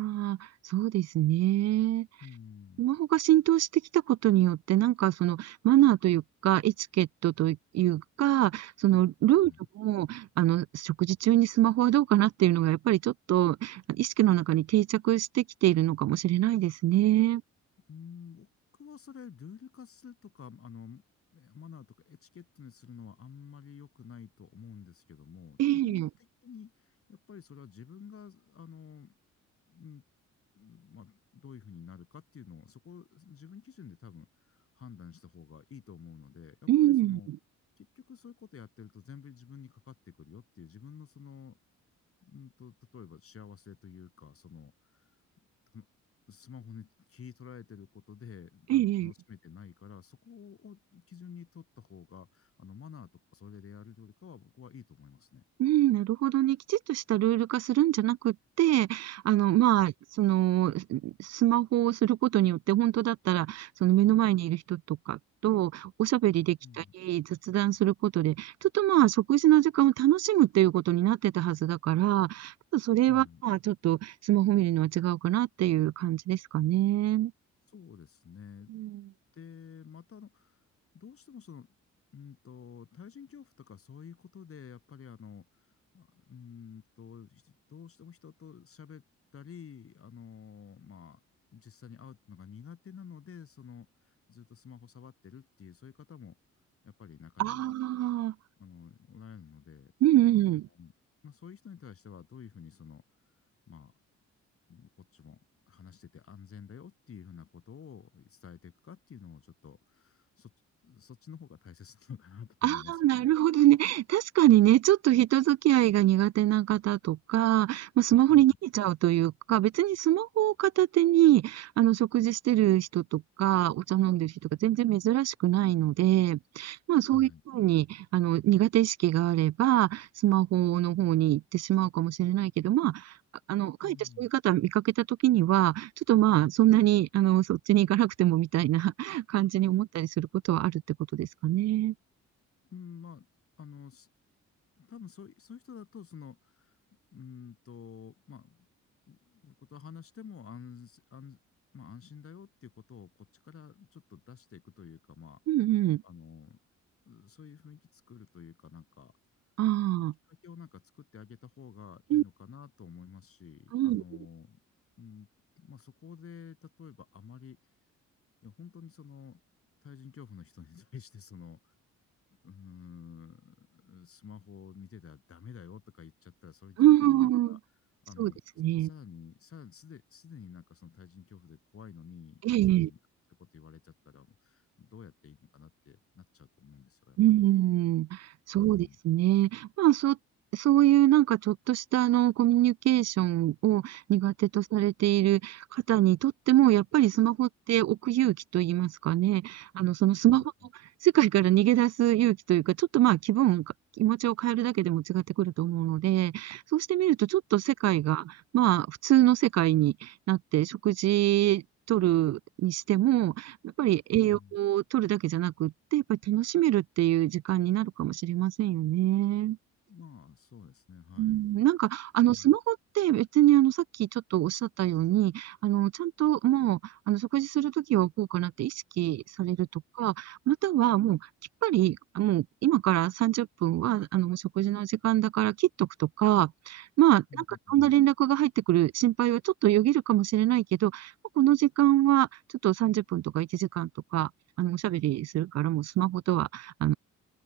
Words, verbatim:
ああ、そうですね。うん。スマホが浸透してきたことによって、なんかそのマナーというか、エチケットというか、そのルールも、あの、食事中にスマホはどうかなっていうのがやっぱりちょっと、意識の中に定着してきているのかもしれないですね。うーん、僕はそれルール化するとか、あの、え、マナーとかエチケットにするのはあんまり良くないと思うんですけども、え基本的え。にやっぱりそれは自分があの、うん、まあ、どういう風になるかっていうのを、そこを自分基準で多分判断した方がいいと思うので、やっうぱりその、ん。結局そういうことやってると全部自分にかかってくるよっていう自分のその、うんと、例えば幸せというか、そのん、スマホに切り取られてることで、えあの、えええ。楽しめてないから、そこを基準に取った方が、あの、マナーとかそれでやるよりかは、僕はいいと思いますね。うん、なるほどね。きちっとしたルール化するんじゃなくって、あの、まあ、その、ススマホをすることによって、本当だったら、その目の前にいる人とかとおしゃべりできたうん。り、雑談することで、ちょっと、まあ、食事の時間を楽しむっていうことになってたはずだから、ちょっとそれは、うん。まあ、ちょっとスマホ見るのは違うかなっていう感じですかね。そうですね。うん。で、また、あの、どうしてもその、うんと、対人恐怖とかそういうことで、やっぱりあの、あ、うんと、ひどうしても人と喋ったり、あの、まあ、実際に会うのが苦手なので、その、ずっとスマホ触ってるっていう、そういう方もやっぱり中あには、あ。あの、おられるので、うんうあの、んうん。ま、そういう人に対してはどういう風にその、まあ、うん、こっちも話してて安全だよっていう風なことを伝えていくかっていうのをちょっと、そそっちの方が大切なのかなとああ、思いますね。なるほどね。確かにね、ちょっと人付き合いが苦手な方とか、ま、スマホに逃うん。げちゃうというか、別にスマホを片手に、あの、食事してる人とか、お茶飲んでる人が全然珍しくないので、まあ、そういうはい。風に、あの、苦手意識があれば、スマホの方に行ってしまうかもしれないけど、まあ、ああの、かえってそういううん。方見かけた時には、ちょっと、まあ、そんなに、あの、そっちに行かなくてもみたいな感じに思ったりすることはあるってことですかね。うん、まあ、あの、す多分そういうそういう人だと、その、うんと、まあ、僕と話しても安す安まあ、安心だよっていうことをこっちからちょっと出していくというか、まうんうん。あ、あの、うそういう雰囲気作るというか、なんか、ああ。きっかけをなんか作ってあげた方がうん。いいのかなと思いますし、あの、うんうん。うん、ま、そこで例えばあまり、いやほんとにその、対人恐怖の人に対してその、うーん、スマホを見てたらダメだよとか言っちゃったら、それう逆になんか、ーん。そうであの、すね。さらに、さらにすですでになんかその対人恐怖で怖いのに、ええええ。さらにそういうこと言われちゃったら、どうやっていいのかなってなっちゃうと思うんですよ、やっうぱり。ーん、そうでうん。すね。まあ、そそういうなんかちょっとしたあの、コミュニケーションを苦手とされている方にとっても、やっぱりスマホって置く勇気と言いますかね、あの、そのスマホの世界から逃げ出す勇気というか、ちょっと、まあ、気分が気持ちを変えるだけでも違ってくると思うので、そうしてみるとちょっと世界が、まあ、普通の世界になって、食事取るにしても、やっぱり栄養うん。を取るだけじゃなくって、やっぱり楽しめるっていう時間になるかもしれませんよね。まあ、そうですね、はい。うん、なんか、あの、スうん。マホって別に、あの、さっきちょっとおっしゃったように、あの、ちゃんともう、あの、食事する時はこうかなって意識されるとか、またはもうきっぱり、あ、もう今からさんじゅっぷんは、あの、食事の時間だから切っとくとか、まあ、なんうんかどんなうん。連絡が入ってくる心配はちょっとよぎるかもしれないけど、ま、この時間はちょっとさんじゅっぷんとかいちじかんとか、あの、おしゃべりするからもうスマホとは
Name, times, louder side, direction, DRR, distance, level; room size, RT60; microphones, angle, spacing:
voice 1, 0.0-2.1 2.8-17.4 25.6-26.1 36.7-37.2 48.7-49.1 55.6-77.3 78.7-79.0 97.4-98.3 100.0-100.6 112.6-133.1 133.5-141.9 155.5-156.0 159.6-160.1 162.1-162.2 163.7-164.0 176.8-177.6 178.2-178.3 178.6-178.9 182.4-182.9 187.2-190.2 190.5-200.4 201.0-203.6 204.0-219.6 221.2-231.2 231.6-237.2 237.7-242.3 242.6-244.3 244.6-246.9, right 14 dB, 60° right, 0.5 m, -25 dB
voice 2, 2.2-2.8 9.4-9.6 17.9-18.5 18.8-21.0 21.3-29.1 29.7-30.0 30.6-37.3 37.8-41.6 42.2-45.1 45.7-45.9 46.3-55.4 59.8-59.9 66.6-66.9 73.1-73.4 77.7-78.8 79.3-80.6 80.9-81.7 82.1-89.0 89.3-91.2 91.5-96.4 96.8-97.7 98.6-99.9 100.3-100.4 100.7-100.9 101.2-103.0 103.7-103.9 104.7-110.5 110.8-113.3 118.3-118.4 127.1-127.4 133.8-134.3 142.7-143.3 143.6-144.1 144.8-146.8 147.1-148.6 149.1-151.4 151.7-155.4 156.0-156.6 157.1-159.1 159.9-164.6 165.0-165.3 165.6-167.6 168.4-169.4 169.8-171.7 172.4-177.6 178.1-178.4 178.8-183.0 183.4-187.2 188.6-189.0 200.3-200.5 214.1-214.6 219.9-221.5 222.3-222.6 237.3-237.9, left 7 dB, 50° left, 3.6 m, -50 dB
open air
cardioid pair, 90°, 30 cm